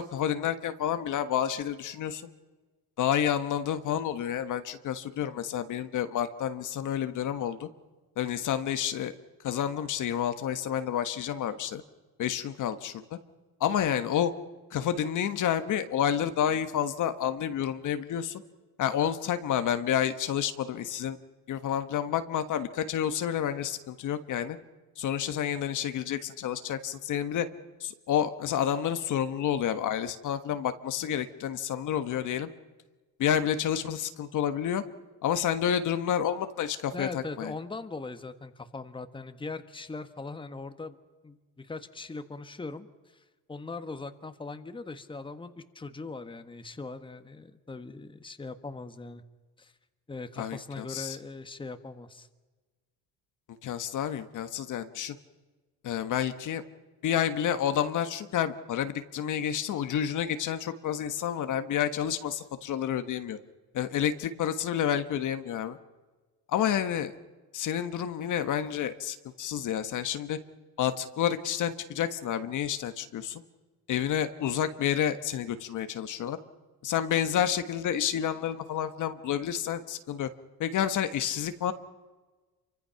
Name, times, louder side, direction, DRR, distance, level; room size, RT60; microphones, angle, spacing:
voice 1, 0.0-2.2 3.0-7.7 8.2-9.1 9.4-11.8 12.2-13.2 13.6-14.3 14.7-18.4 18.8-21.2 21.5-24.6 25.0-27.5 27.8-32.5 33.2-34.8 35.2-37.5 50.4-51.2 53.6-55.2 55.8-56.6 57.0-63.4 63.7-65.8 66.5-67.1 67.5-70.4 70.8-73.4 73.9-76.4 76.8-80.3 80.6-81.7, left 9 dB, 55° left, 9 dB, 1.4 m, -29 dB
voice 2, 36.9-41.0 41.2-49.2 49.6-49.7 50.1-52.3, left 3 dB, 15° left, 9 dB, 1.5 m, -40 dB
27.5 x 24.5 x 5.8 m, 1.3 s
cardioid pair, 100°, 35 cm